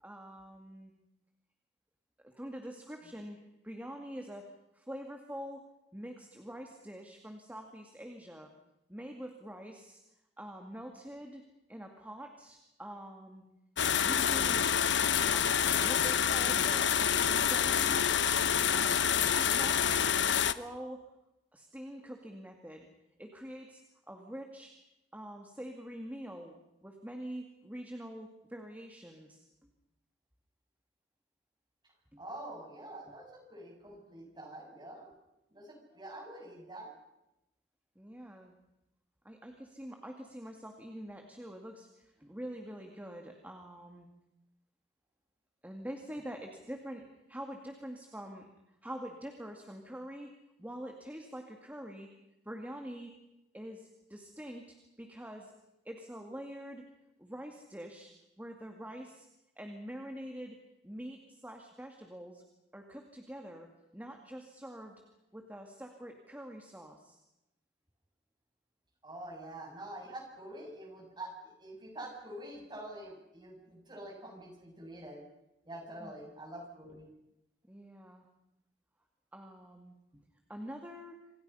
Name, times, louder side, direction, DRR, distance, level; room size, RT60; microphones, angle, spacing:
voice 1, 0.0-0.9 2.2-3.4 3.6-8.5 8.9-10.0 10.4-11.4 11.7-13.4 14.0-14.6 15.3-16.9 17.2-18.1 18.4-19.0 19.4-20.0 20.3-21.0 21.5-22.9 23.2-24.7 25.1-26.6 26.8-29.7 32.1-32.2 38.0-38.6 39.2-44.1 45.6-50.3 50.6-52.1 52.4-53.2 53.5-55.5 55.8-56.9 57.2-59.3 59.6-60.6 60.8-62.4 62.7-65.0 65.3-67.2 76.0-76.2 77.7-78.3 79.3-80.2 80.5-81.2, equal, 10° right, 3 dB, 2.3 m, -45 dB
sound 1, 13.8-20.5, left 8 dB, 80° left, 1.0 m, -27 dB
voice 2, 32.2-35.1 35.5-36.9 69.0-75.2 75.7-77.1, right 1 dB, 25° right, 2 dB, 6.9 m, -46 dB
28.0 x 27.0 x 5.7 m, 0.89 s
head